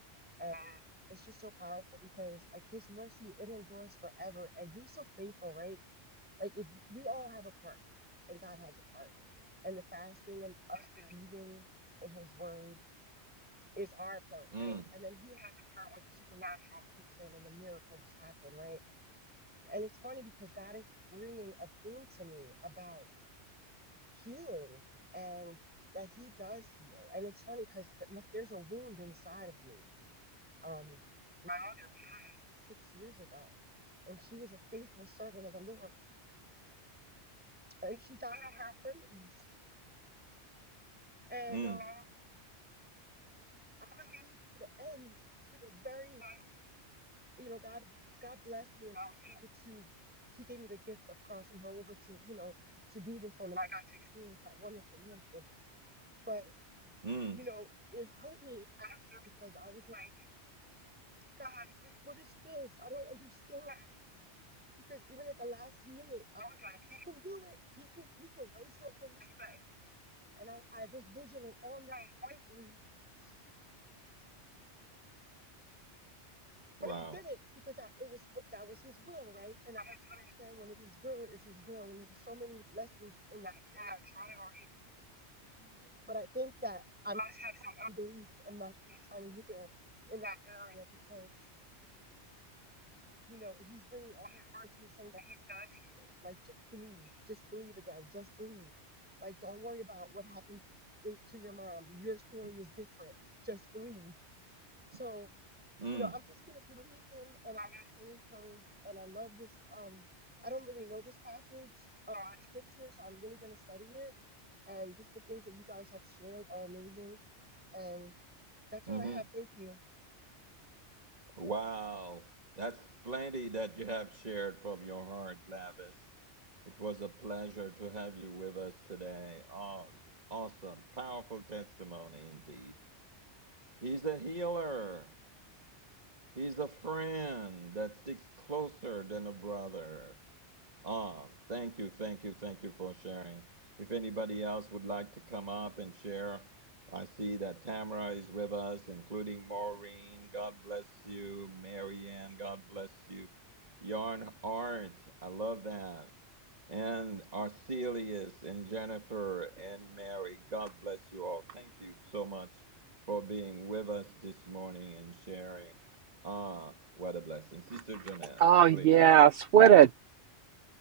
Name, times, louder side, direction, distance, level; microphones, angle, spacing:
voice 1, 0.4-0.8 1.1-5.8 6.4-7.8 8.3-9.1 9.6-11.7 12.0-12.8 13.7-16.8 17.2-18.8 19.6-23.1 24.1-24.8 25.1-25.6 25.9-29.8 30.6-31.0 31.4-32.4 32.9-33.5 34.1-36.0 37.8-39.3 41.3-42.0 43.8-45.1 45.6-46.4 47.4-47.9 48.2-49.9 50.3-52.5 52.9-55.4 56.3-56.5 57.3-60.2 61.4-63.9 64.9-69.6 70.4-72.8 73.2-73.3 76.8-84.7 85.5-89.7 90.1-91.3 93.3-98.7 99.2-100.6 101.0-103.1 103.4-104.1 104.9-105.3 105.9-110.1 110.4-111.7 112.1-114.1 114.7-117.2 117.7-118.1 118.7-119.8, equal, 10° right, 7.7 m, -47 dB
voice 2, 14.5-14.9 41.5-41.8 57.0-57.4 76.8-77.2 105.8-106.1 118.9-119.2 121.4-122.3 122.6-126.0 126.7-130.0 130.3-132.8 133.8-135.1 136.4-140.2 140.8-143.5 143.8-146.5 146.9-153.3 153.8-156.1 156.7-162.6 163.1-165.7 166.2-168.4 168.7-169.0, right 3 dB, 35° right, 1.9 m, -40 dB
voice 3, 168.4-170.0, right 10 dB, 60° right, 0.8 m, -19 dB
omnidirectional pair, 1.2 m